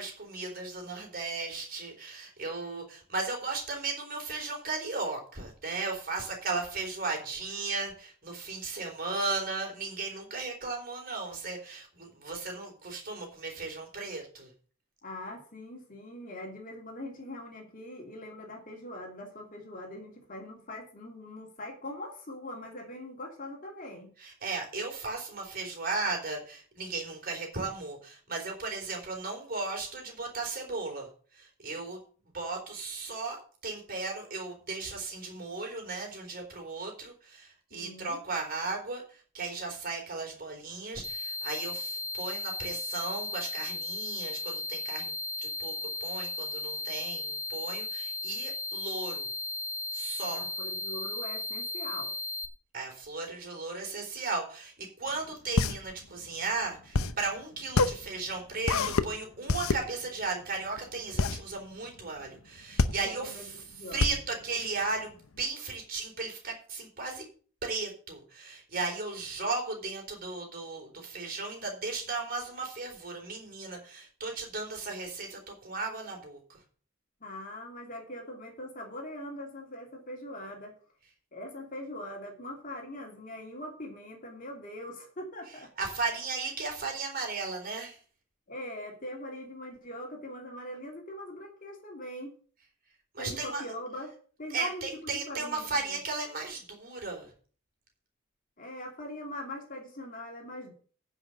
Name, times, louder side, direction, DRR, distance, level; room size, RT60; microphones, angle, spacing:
voice 1, 0.0-14.5 24.2-31.1 31.3-32.0 32.3-45.1 45.4-45.7 46.0-49.3 49.9-50.4 52.7-63.5 63.9-67.2 67.6-76.4 85.8-88.0 93.1-93.6 94.5-97.3, right 3 dB, 40° right, 2 dB, 4.0 m, -36 dB
voice 2, 15.0-24.1 37.7-38.2 50.3-52.1 63.0-64.2 77.2-80.7 81.3-85.7 88.5-92.3 93.2-94.1 94.4-94.8 95.1-95.6 98.6-100.7, left 1 dB, 40° left, 1 dB, 2.7 m, -42 dB
sound 1, 41.0-52.5, left 2 dB, 5° right, 0.7 m, -36 dB
sound 2, 55.1-65.4, left 3 dB, 75° left, 0.8 m, -29 dB
10.0 x 5.8 x 7.8 m, 0.42 s
head